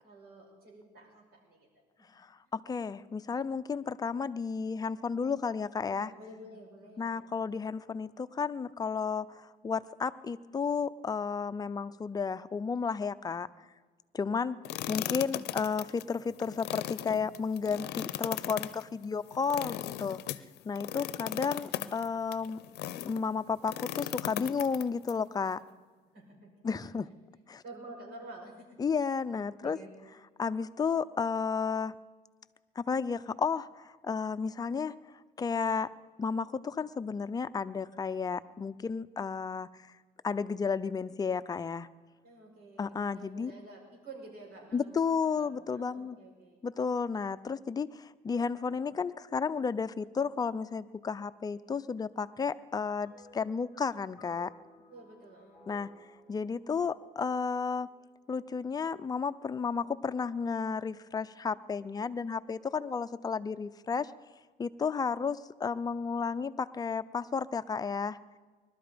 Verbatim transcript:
Kalau cerita Kakak nih gitu. Oke, misalnya mungkin pertama di handphone dulu kali ya, Kak, ya. Boleh boleh boleh. Nah, kalau di handphone itu kan kalau WhatsApp itu, eee, memang sudah umum lah ya, Kak. Cuman mungkin, eee, fitur-fitur seperti kayak mengganti telepon ke video call gitu. Nah itu kadang, mmm, mama papaku tuh suka bingung gitu loh, Kak. Normal Kak, normal. Iya, nah terus Oke. habis itu, eee, apalagi ya, Kak, oh, eee, misalnya kayak mamaku tuh kan sebenarnya ada kayak mungkin, eee, ada gejala demensia ya, Kak, ya. Oh, oke. Heeh, jadi Agak-agak pikun gitu ya, Kak, maksudnya? betul betul Heeh, banget, oke oke. betul. Nah, terus jadi di handphone ini kan sekarang udah ada fitur kalau misalnya buka H P itu sudah pakai, eee, scan muka kan, Kak. Betul betul, heeh. Nah, jadi tuh, eee, lucunya mama per mamaku pernah nge-refresh HP-nya dan HP itu kan kalau setelah di-refresh itu harus, eee, mengulangi pakai password ya, Kak, ya.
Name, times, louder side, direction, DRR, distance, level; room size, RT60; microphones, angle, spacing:
voice 1, 0.0-1.7 2.0-2.1 5.9-7.2 14.4-14.7 26.1-26.5 26.8-26.9 27.6-28.7 29.6-29.9 42.2-46.6 54.7-55.7, right 2 dB, 70° right, 0 dB, 5.9 m, -50 dB
voice 2, 2.1-6.1 7.0-13.5 14.1-14.6 14.9-20.2 20.6-22.6 23.0-25.6 26.6-27.1 27.5-27.6 28.8-29.8 30.4-31.9 32.8-34.9 35.4-35.9 36.2-39.9 40.2-41.9 42.8-43.5 44.7-46.2 46.6-54.5 55.7-55.9 56.3-57.9 58.3-64.1 64.6-68.2, left 5 dB, 20° left, 11 dB, 0.6 m, -32 dB
Rope Cracking, 14.6-23.2 23.6-25.1, left 13 dB, 75° left, 0.6 m, -38 dB
sound 1, 53.0-58.5, left 1 dB, 20° right, 4.9 m, -59 dB
20.5 x 12.5 x 5.2 m, 1.4 s
cardioid pair, 110°, 17 cm